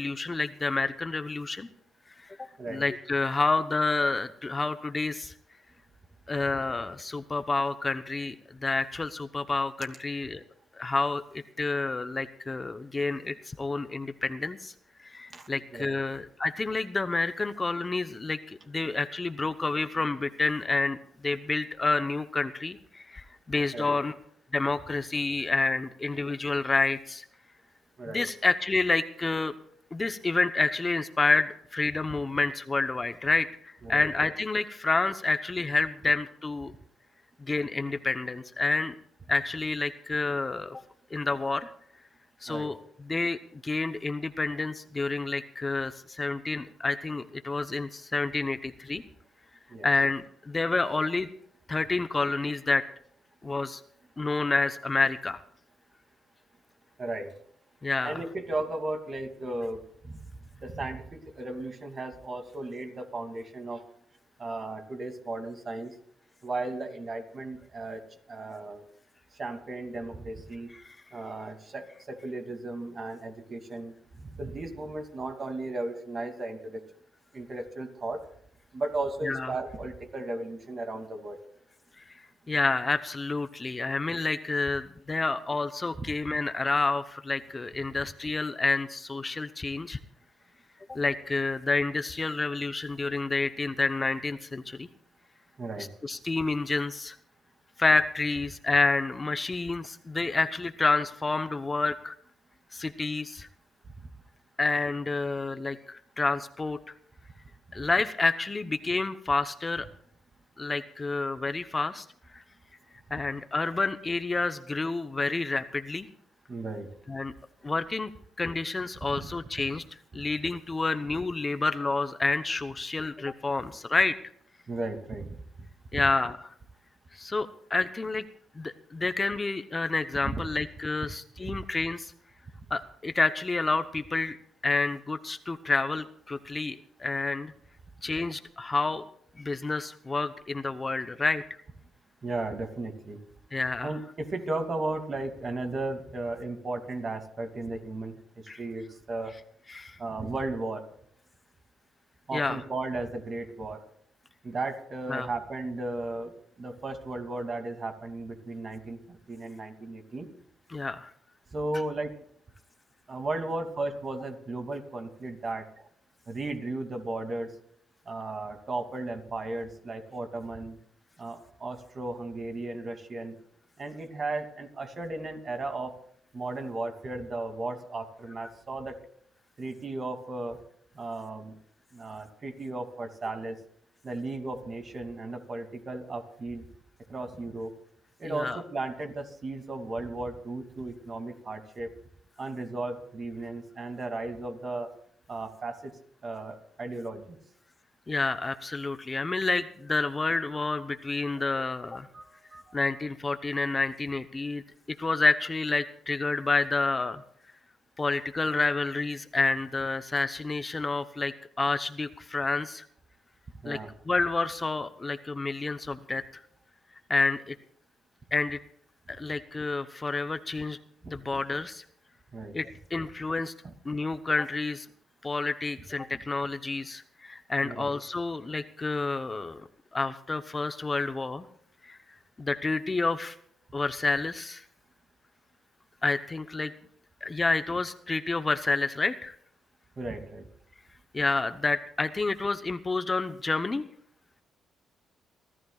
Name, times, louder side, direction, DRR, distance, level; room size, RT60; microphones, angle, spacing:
voice 1, 0.0-1.7 2.2-5.3 6.3-10.4 10.8-14.7 15.0-21.0 21.2-24.1 24.5-27.3 28.1-29.5 29.9-36.7 37.4-38.9 39.3-40.8 41.1-41.7 42.4-49.0 49.8-51.3 51.7-52.8 53.4-53.8 54.2-55.4 57.8-58.2 70.8-71.0 79.2-79.5 82.0-90.0 90.9-94.9 96.0-97.2 97.8-102.1 102.7-103.5 104.6-106.8 107.7-109.9 110.6-112.1 112.3-112.4 113.1-116.1 117.1-117.3 117.6-118.1 118.4-119.8 120.1-124.2 125.9-126.4 127.1-128.3 128.5-132.1 132.7-134.4 134.6-137.5 138.0-139.0 139.4-141.4 143.5-143.9 148.5-148.6 149.7-150.0 152.3-152.6 155.1-155.3 160.7-161.1 188.2-188.6 198.1-202.1 202.7-204.6 205.0-207.2 208.0-212.9 213.6-213.8 214.1-216.4 217.1-217.6 218.3-218.6 219.1-220.8 221.0-221.8 222.5-223.5 223.8-224.9 225.2-229.6 229.9-231.5 231.8-232.0 232.4-233.4 233.7-234.6 236.0-236.7 237.2-239.4 241.1-243.8, left 3 dB, 25° left, 10 dB, 0.9 m, -29 dB
voice 2, 15.3-16.0 23.7-23.9 28.0-28.2 33.8-34.1 42.5-42.7 49.7-49.9 57.0-57.3 58.0-60.2 60.6-63.8 64.4-66.0 66.4-68.8 69.3-70.7 71.1-76.8 77.3-78.2 78.7-81.4 95.6-95.9 104.0-104.1 116.5-116.9 119.1-119.3 124.7-125.3 125.6-125.7 125.9-126.0 130.2-130.4 131.4-131.6 142.2-143.2 143.8-149.3 150.0-150.9 152.3-153.8 154.4-160.3 161.5-162.1 163.1-165.9 166.3-167.5 168.0-170.8 171.2-173.4 173.8-176.0 176.3-179.0 179.6-180.6 180.9-181.6 181.9-183.6 184.0-186.7 187.1-187.7 188.2-191.9 192.4-194.9 195.3-195.9 196.2-197.4 201.4-201.5 202.1-202.7 213.6-213.9 222.3-222.6 223.6-223.7 227.6-227.9 240.0-240.5, right 2 dB, 40° right, 6 dB, 2.7 m, -35 dB
29.5 x 13.5 x 2.4 m, 0.67 s
cardioid pair, 90°, 0 cm